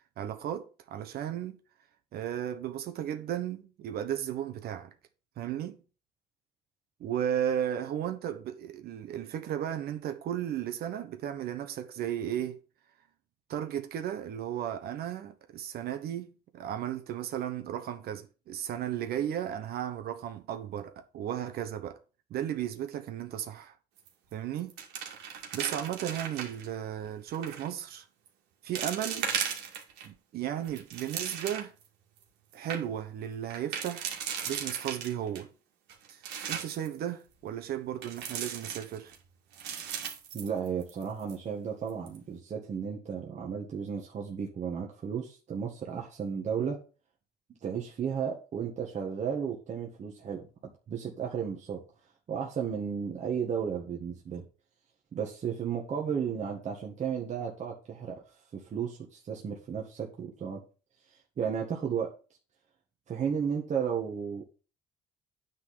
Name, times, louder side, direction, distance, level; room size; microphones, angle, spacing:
voice 1, 0.2-1.6 2.1-4.9 5.4-5.8 7.0-12.6 13.5-22.0 22.3-23.7 24.3-24.7 25.2-28.1 28.6-29.3 30.0-31.7 32.5-34.1 34.5-35.5 36.1-36.2 36.5-39.1, right 10 dB, 65° right, 1.1 m, -35 dB
sound 1, 24.0-24.3 24.6-26.7 27.3-27.7 28.3-28.4 28.8-30.1 30.5-31.8 32.2-32.3 32.5-32.8 33.5-35.4 35.9-36.9 38.0-39.2 39.5-41.0 41.3-41.4 41.9-42.2, right 8 dB, 85° right, 2.3 m, -37 dB
voice 2, 40.3-46.8 47.6-50.4 50.9-51.8 52.3-54.4 55.1-58.2 58.5-60.6 61.1-62.1 63.1-64.4, right 7 dB, 45° right, 1.7 m, -34 dB
9.5 x 4.0 x 7.1 m
cardioid pair, 110°, 17 cm